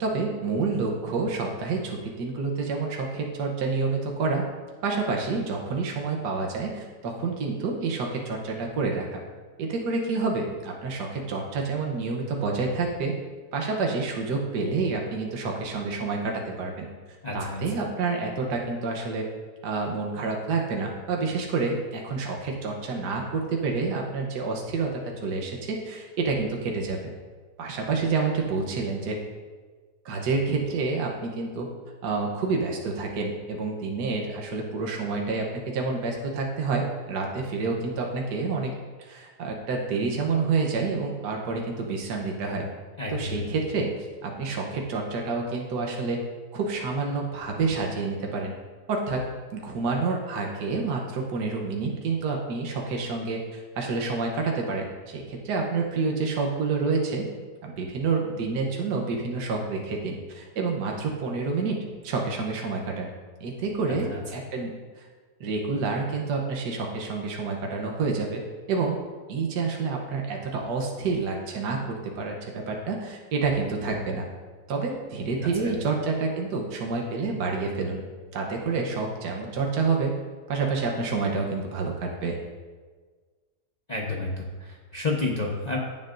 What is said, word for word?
তবে মূল লক্ষ্য সপ্তাহে ছুটির দিনগুলোতে যেমন শখের চর্চা নিয়মিত করা, পাশাপাশি যখনই সময় পাওয়া যায় তখন কিন্তু এই শখের চর্চাটা করে রাখা। এতে করে কি হবে, আপনার শখের চর্চা যেমন নিয়মিত বজায় থাকবে, পাশাপাশি সুযোগ পেলেই আপনি কিন্তু শখের সঙ্গে সময় কাটাতে পারবেন। আচ্ছা, তাতে আচ্ছা। আপনার এতটা কিন্তু আসলে আ মন খারাপ লাগবে না, বা বিশেষ করে এখন শখের চর্চা না করতে পেরে আপনার যে অস্থিরতাটা চলে এসেছে, এটা কিন্তু কেটে যাবে। পাশাপাশি যেমনটি বলছিলেন যে কাজের ক্ষেত্রে আপনি কিন্তু আ খুবই ব্যস্ত থাকেন এবং দিনের আসলে পুরো সময়টাই আপনাকে যেমন ব্যস্ত থাকতে হয়, রাতে ফিরেও কিন্তু আপনাকে অনেক আ একটা দেরি যেমন হয়ে যায় এবং তারপরে কিন্তু বিশ্রাম নিতে হয়। তো একদম। সেই ক্ষেত্রে আপনি শখের চর্চাটাও কিন্তু আসলে খুব সামান্যভাবে সাজিয়ে নিতে পারেন। অর্থাৎ ঘুমানোর আগে মাত্র পনেরো মিনিট কিন্তু আপনি শখের সঙ্গে আসলে সময় কাটাতে পারেন। সেক্ষেত্রে আপনার প্রিয় যে শখগুলো রয়েছে, আ বিভিন্ন দিনের জন্য বিভিন্ন শখ রেখে দিন এবং মাত্র পনেরো মিনিট শখের সঙ্গে সময় কাটান। এতে করে আচ্ছা, আচ্ছা। একটা রেগুলার কিন্তু আপনার সেই শখের সঙ্গে সময় কাটানো হয়ে যাবে এবং এই যে আসলে আপনার এতটা অস্থির লাগছে না করতে পারার যে ব্যাপারটা, এটা কিন্তু থাকবে না। তবে ধীরে, ধীরে আচ্ছা। এই চর্চাটা কিন্তু সময় পেলে বাড়িয়ে ফেলুন। তাতে করে শখ যেমন চর্চা হবে, পাশাপাশি আপনার সময়টাও কিন্তু ভালো কাটবে। একদম, একদম। সত্যিই তো। আপ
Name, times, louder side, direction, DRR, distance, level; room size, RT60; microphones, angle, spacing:
voice 1, 0.0-4.4 4.8-9.2 9.6-13.1 13.5-16.9 17.3-19.3 19.6-27.1 27.6-29.2 30.0-31.7 32.0-38.7 39.0-42.7 43.1-43.9 44.2-46.2 46.5-48.5 48.9-49.3 49.5-57.3 57.6-61.8 62.0-63.1 63.4-65.1 65.4-68.4 68.7-69.0 69.3-74.3 74.7-78.0 78.3-80.1 80.5-82.4, right 4 dB, 75° right, 1 dB, 1.6 m, -28 dB
voice 2, 17.2-17.6 43.0-43.4 64.1-64.2 75.6-75.7 83.9-85.8, left 3 dB, 30° left, -2 dB, 0.9 m, -30 dB
15.5 x 7.5 x 2.6 m, 1.5 s
omnidirectional pair, 1.8 m